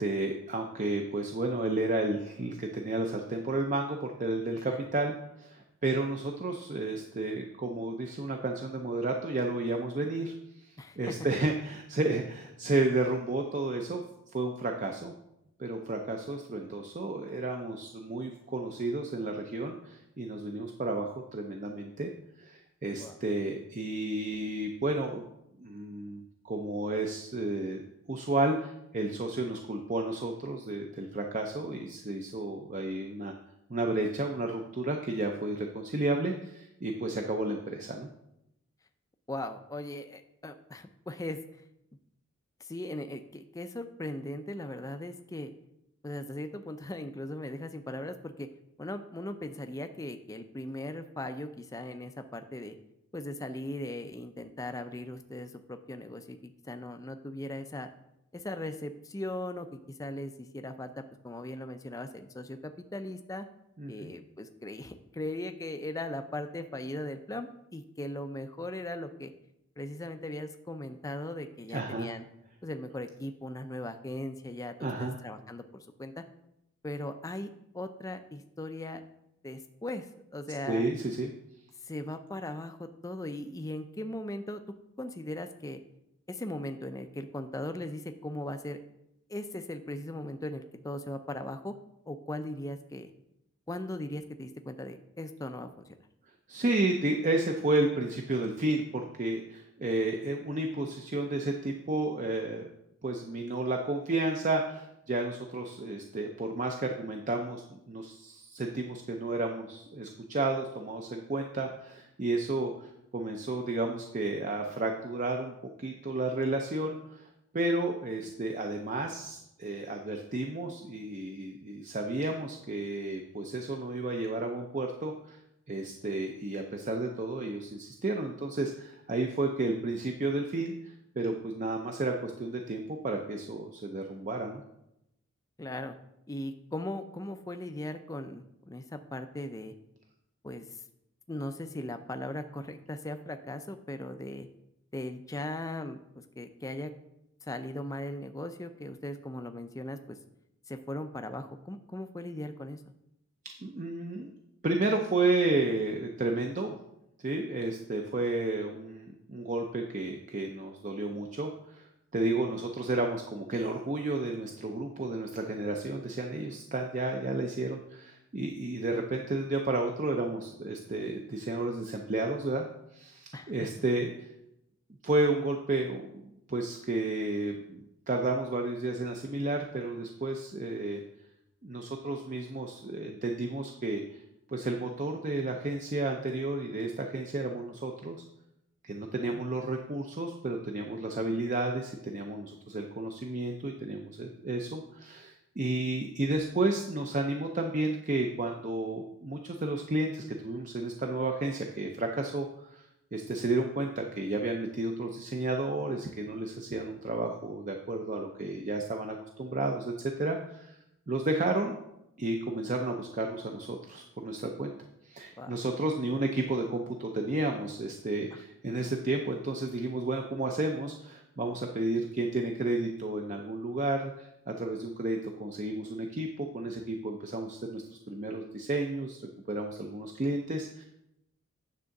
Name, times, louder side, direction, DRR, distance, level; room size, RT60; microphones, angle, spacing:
voice 1, 0.0-14.0 14.3-15.1 15.6-22.1 22.4-25.2 25.6-27.8 28.1-33.4 33.7-38.1 63.8-64.1 71.7-72.1 74.8-75.2 80.7-81.3 96.5-102.7 103.0-117.3 117.5-125.4 125.7-134.6 153.6-154.3 154.6-156.7 157.2-172.7 172.9-174.3 175.0-181.0 181.6-184.2 184.5-188.2 188.8-210.8 211.1-211.7 212.2-214.7 215.0-229.2 229.5-230.8, right 2 dB, 35° right, 3 dB, 0.6 m, -32 dB
voice 2, 10.8-11.2 23.0-23.2 39.3-41.4 42.6-45.5 46.0-48.5 48.8-52.8 53.1-57.9 58.3-60.9 61.2-63.5 63.9-69.3 69.8-72.3 72.6-76.2 76.8-79.0 79.4-80.9 81.8-84.6 85.0-85.8 86.3-88.8 89.3-91.7 92.1-93.1 93.7-95.9 135.6-136.0 136.3-139.7 140.4-140.8 141.3-144.5 144.9-146.9 147.4-150.2 150.7-152.8 158.2-158.3 168.9-169.0 173.3-173.7 189.2-189.4 215.4-215.5 218.3-218.4, left 1 dB, 15° left, 8 dB, 0.4 m, -39 dB
9.5 x 3.7 x 6.4 m, 0.82 s
head